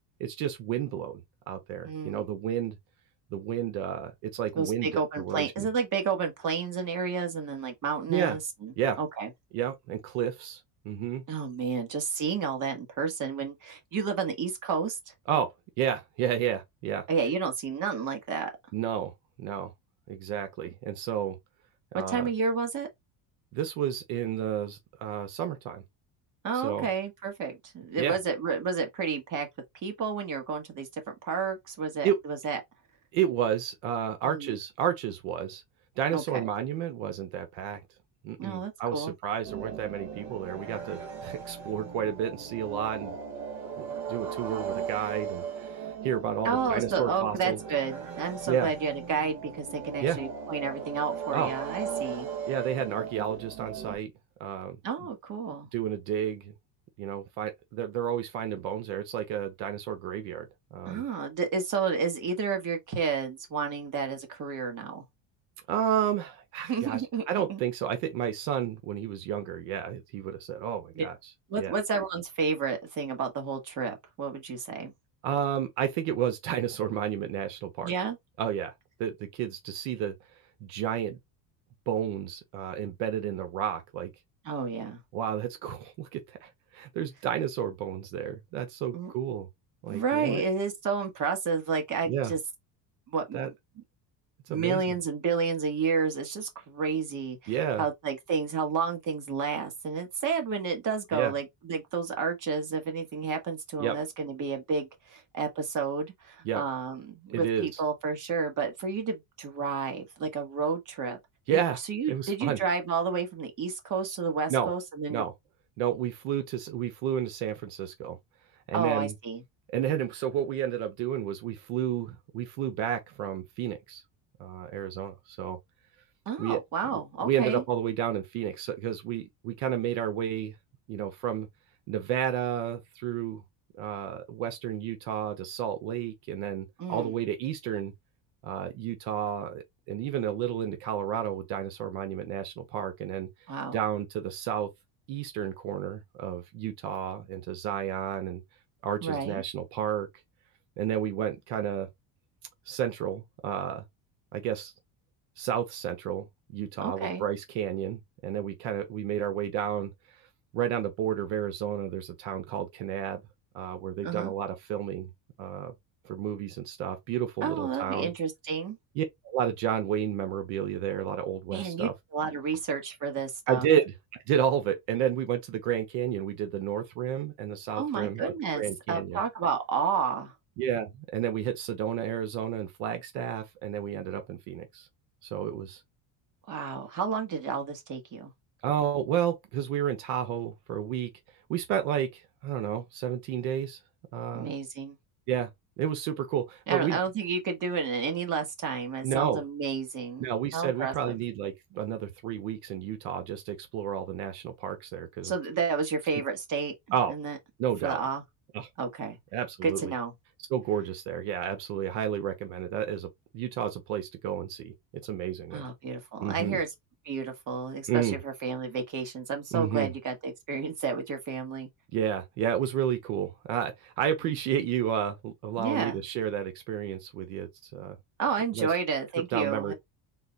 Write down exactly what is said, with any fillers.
It's just windblown out there, you know, Mm. the wind the wind, uh, it's like Those wind big open plain is erosion. it like big open plains and areas and then, like, Yeah, mountainous? And yeah, okay. yeah, and cliffs, mhm. Oh, man, just seeing all that in person when you live on the East Coast? Oh, yeah, yeah, yeah, yeah. Oh, yeah, you don't see nothing like that. No, no, exactly, and so, What time uh of year was it? this was in the s uh, summertime, Oh, so okay, perfect. It yeah. was it r was it pretty packed with people when you were going to these different parks? Was it It was that it was, uh, Mm. Arches Arches was. Dinosaur Okay. Monument wasn't that packed, Oh, mm-mm. that's I was cool. surprised there weren't that many people there. We got to explore quite a bit and see a lot and do a tour with a guide and hear about all the Oh, so dinosaur oh, that's fossils. good. I'm so Yeah. glad you had a guide because they can Yeah. actually point everything out for Oh. ya. I see. Yeah, they had an archaeologist on site, um, Oh, cool. doing a dig, you know, find they're they're always finding bones there. It's like a dinosaur graveyard, um Oh, d is so is either of your kids wanting that as a career now? Um, gosh, I don't think so. I think my son, when he was younger, yeah, he would have said, "Oh my Yeah. gosh." What Yeah. what's everyone's favorite thing about the whole trip? What would you say? Um, I think it was Dinosaur Monument National Park. Yeah? Oh, yeah. The the kids to see the giant bones, uh, embedded in the rock, like, Oh, yeah. "Wow, that's cool. Look at that. There's dinosaur bones there. That's so R cool." Like, right, "What?" it is so impressive, like, I Yeah. just what That m it's amazing. millions and billions of years, it's just crazy Yeah. how, like, things how long things last, and it's sad when it does go, Yeah. like like those arches, if anything happens to 'em, Yep. that's gonna be a big episode, Yep. um, It with is. people for sure, but for you to drive, like a road trip, you Yeah, so it you was did you fun. drive all the way from the East Coast to the West No, Coast and then no, no, we flew to S we flew into San Francisco, and Oh, I then see. and then so what we ended up doing was we flew we flew back from Phoenix, uh, Arizona, so we Oh, w wow, we ended up okay. all the way down in Phoenix, so 'cause we we kinda made our way, you know, from Nevada through, uh, Western Utah to Salt Lake, and then all the Mm. way to Eastern, uh, Utah, and even a little into Colorado with Dinosaur Monument National Park, and then Wow. down to the southeastern corner of Utah into Zion and Arches Right. National Park, and then we went kinda central, uh, I guess, South Central Utah with Okay. Bryce Canyon, and then we kinda we made our way down right on the border of Arizona, there's a town called Kanab, uh, where they've done a Uh-huh. lot of filming, uh, for movies and stuff. Beautiful Oh, little that'll be town. interesting. Yeah, a lot of John Wayne memorabilia there, a lot of Old West Man, you did stuff. a lot of research for this I stuff. did, I did all of it, and then we went to the Grand Canyon. We did the North Rim and the Oh South my Rim of the goodness, Grand uh, Canyon. talk about awe. Yeah, and then we hit Sedona, Arizona, and Flagstaff, and then we ended up in Phoenix. So it was Wow, how long did all this take you? Oh, well, 'cause we were in Tahoe for a week, we spent, like, I don't know, seventeen days, uh Amazing. yeah, it was super cool, I but don't I we don't think you could do it in any less time, it sounds No. amazing. No, we How said we probably impressive. need, like, another three weeks in Utah just to explore all the national parks there 'cause So th that was your favorite state Oh, in the no for the doubt. awe? Ugh, Okay, good to absolutely. know. So gorgeous there. Yeah, absolutely, I highly recommend it. That is a Utah is a place to go and see. It's amazing there. Oh, beautiful. I hear Mhm. it's beautiful, especially Mm. for family vacations. I'm so glad Mhm. you got to experience that with your family. Yeah, yeah, it was really cool. I I appreciate you, uh, a allowing me Yeah. to share that experience with you. It's, uh, Oh, I a nice enjoyed it, trip thank down you. memory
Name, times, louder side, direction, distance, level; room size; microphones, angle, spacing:
voice 1, 0.2-2.8 3.3-4.9 5.2-5.7 8.1-8.4 8.8-9.0 9.5-11.2 15.3-15.5 15.8-17.0 18.7-19.1 19.4-19.7 20.1-21.4 21.9-22.3 23.5-25.8 26.5-26.9 28.0-28.2 32.0-32.2 33.1-35.6 36.0-37.8 38.2-43.2 43.8-47.6 48.5-48.7 50.0-50.2 51.3-51.5 52.5-54.1 54.4-54.8 55.7-56.5 57.0-61.0 65.7-67.0 67.3-71.2 71.6-71.7 75.2-77.9 78.4-78.7 79.0-80.1 80.6-81.2 81.9-84.1 85.1-89.5 89.8-90.4 92.1-92.3 93.3-93.5 94.5-94.8 97.5-97.8 101.1-101.3 103.8-103.9 106.4-106.6 107.3-107.8 111.5-111.8 112.1-112.6 114.5-114.7 115.1-115.3 115.8-118.2 118.7-119.1 119.7-124.0 124.4-125.6 126.4-126.6 126.9-130.5 130.9-131.5 131.9-133.4 133.8-137.9 138.4-143.3 143.7-144.7 145.1-148.4 148.8-150.1 150.8-151.9 152.7-153.8 154.3-154.7 155.4-156.3 156.5-159.9 160.5-163.2 163.5-165.1 165.4-165.7 166.0-168.1 169.0-171.9 173.5-173.8 174.3-179.2 180.6-184.9 185.2-185.8 188.6-191.1 191.5-193.8 194.1-194.5 195.3-195.5 195.8-197.0 199.0-199.4 200.2-205.3 206.9-207.1 207.6-208.0 208.5-208.7 209.3-209.9 210.5-214.7 215.0-215.6 216.2-216.6 217.9-218.2 219.5-219.9 221.9-228.0 228.5-228.7 229.3-229.7, right 10 dB, 85° right, 1.0 m, -31 dB
voice 2, 1.8-2.2 4.5-9.3 11.3-15.1 17.1-18.5 21.9-22.9 26.4-29.5 29.8-30.9 31.2-32.6 34.2-34.5 36.1-36.4 38.4-39.1 46.4-52.3 54.8-55.7 60.8-65.0 66.6-67.6 70.9-71.1 71.5-74.9 77.8-78.2 84.4-85.0 88.9-89.1 89.9-92.4 93.1-93.5 94.5-111.2 111.5-111.6 111.9-115.2 118.7-119.4 126.3-127.6 136.8-137.1 143.5-143.8 149.0-149.4 156.8-157.2 164.0-164.3 167.4-168.8 171.5-173.7 177.7-180.3 186.5-188.3 194.3-194.9 196.7-201.1 205.2-206.7 207.1-207.4 207.8-208.2 208.8-209.2 209.6-210.1 215.5-216.7 217.0-221.7 225.6-226.0 228.2-229.7, right 6 dB, 40° right, 1.5 m, -31 dB
Blade Runner Type Ambient, 39.4-54.0, right 7 dB, 65° right, 2.1 m, -38 dB
3.9 x 2.3 x 3.9 m
cardioid pair, 130°, 46 cm